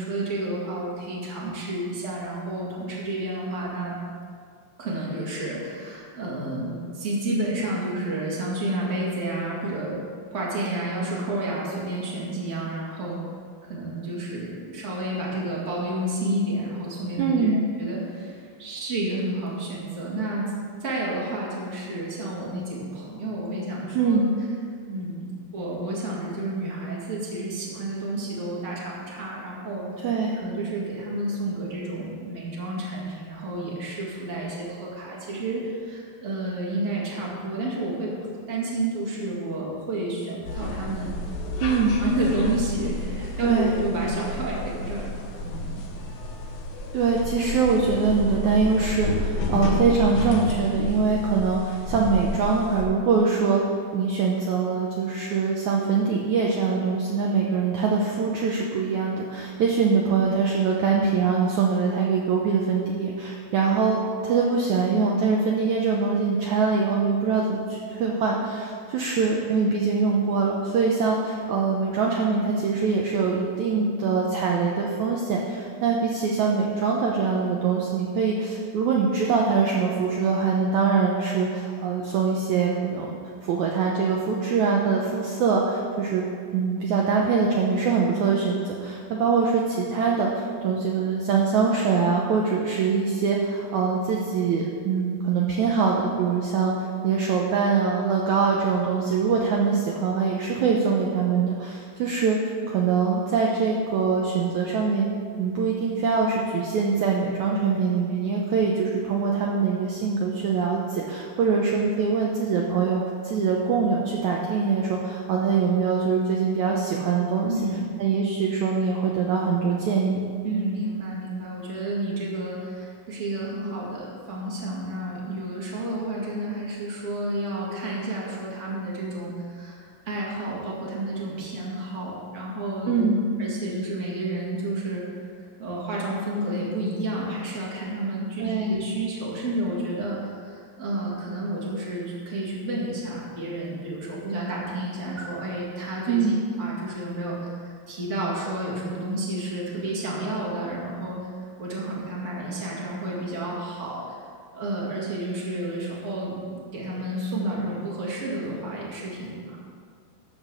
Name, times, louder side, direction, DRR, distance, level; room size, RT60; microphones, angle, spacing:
voice 1, 0.0-4.0 4.8-10.0 10.3-13.2 13.6-20.5 20.8-24.2 24.9-29.8 30.4-38.1 38.5-41.1 42.0-45.1 45.4-45.8 117.4-117.9 120.4-133.0 133.4-135.2 135.6-146.3 146.6-154.2 154.5-159.6, right 1 dB, 25° right, -4 dB, 1.7 m, -30 dB
voice 2, 17.2-17.7 23.9-24.3 30.0-30.4 41.6-42.0 43.4-43.8 46.9-53.6 53.9-86.2 86.5-102.4 102.7-105.1 105.4-117.5 118.0-120.2 132.9-133.3 138.4-138.8 146.1-146.4, right 5 dB, 75° right, -2 dB, 1.8 m, -23 dB
sound 1, 40.4-52.8, left 2 dB, 65° left, 2.2 m, -31 dB
13.0 x 5.0 x 6.4 m, 2.1 s
omnidirectional pair, 4.2 m